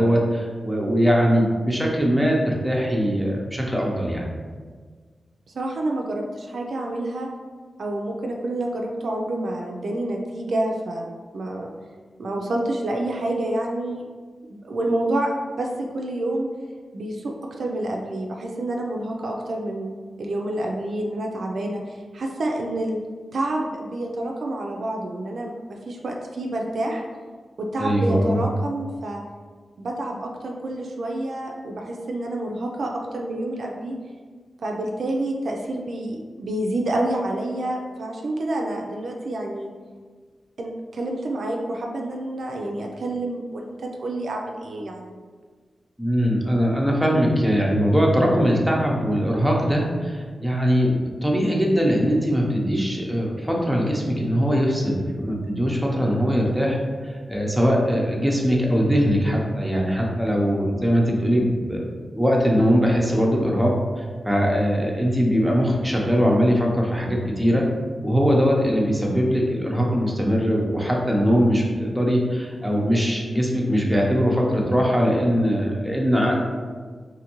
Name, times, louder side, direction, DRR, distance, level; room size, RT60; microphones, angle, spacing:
voice 1, 0.0-4.2 27.8-28.4 46.0-56.8 57.0-61.8 62.1-67.7 68.0-76.3, equal, ahead, -2 dB, 0.6 m, -21 dB
voice 2, 5.5-7.3 7.8-11.1 11.3-11.7 12.2-14.0 14.5-16.5 16.9-19.9 20.2-23.0 23.3-25.6 25.9-27.0 27.6-29.2 29.8-33.9 34.6-39.7 40.6-45.1, right 1 dB, 75° right, 1 dB, 0.3 m, -28 dB
2.6 x 2.5 x 2.9 m, 1.6 s
cardioid pair, 70°, 0 cm